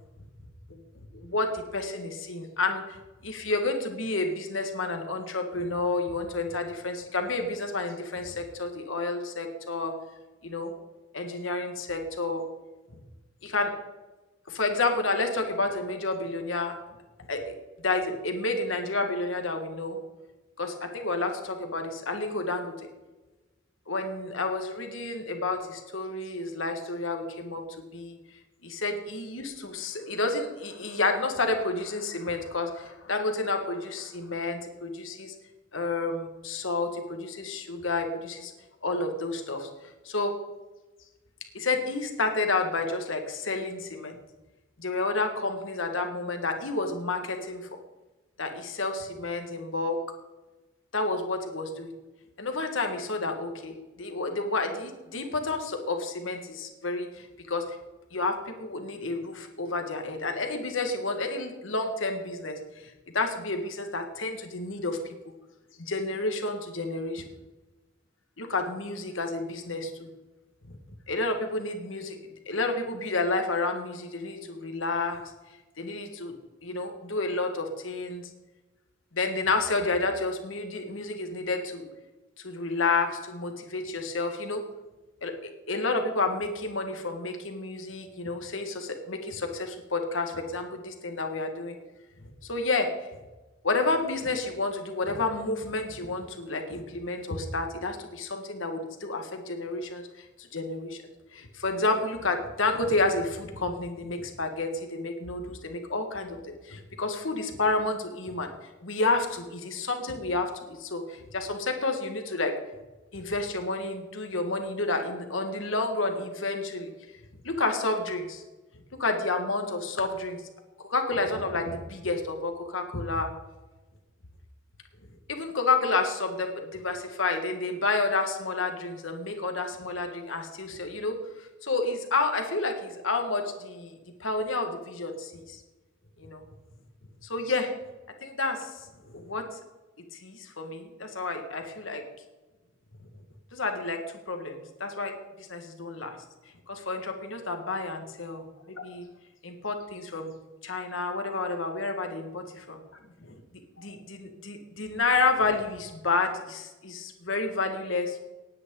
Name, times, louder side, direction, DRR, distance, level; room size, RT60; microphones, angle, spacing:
voice 1, 1.1-3.0 3.2-9.9 10.4-10.7 11.1-12.4 13.4-13.7 14.5-16.8 17.3-20.0 20.6-22.9 23.9-28.2 28.6-35.4 35.7-38.5 38.8-40.4 41.5-44.2 44.8-47.7 48.4-50.0 50.9-51.9 52.4-57.8 58.1-65.0 65.8-67.2 68.4-70.1 70.6-70.8 71.1-72.2 72.5-75.2 75.8-76.3 76.6-78.3 79.1-81.9 82.4-84.6 85.2-91.8 92.2-93.2 93.6-101.0 101.3-106.4 106.6-112.5 113.1-116.9 117.4-118.4 119.0-120.4 120.8-123.3 125.3-135.6 136.2-136.4 137.2-137.7 138.2-139.6 140.1-142.0 143.5-146.2 146.7-149.1 149.4-150.3 150.6-152.8 153.2-153.4 153.8-158.2, left 3 dB, 90° left, 5 dB, 1.7 m, -30 dB
18.5 x 9.6 x 3.9 m, 1.1 s
head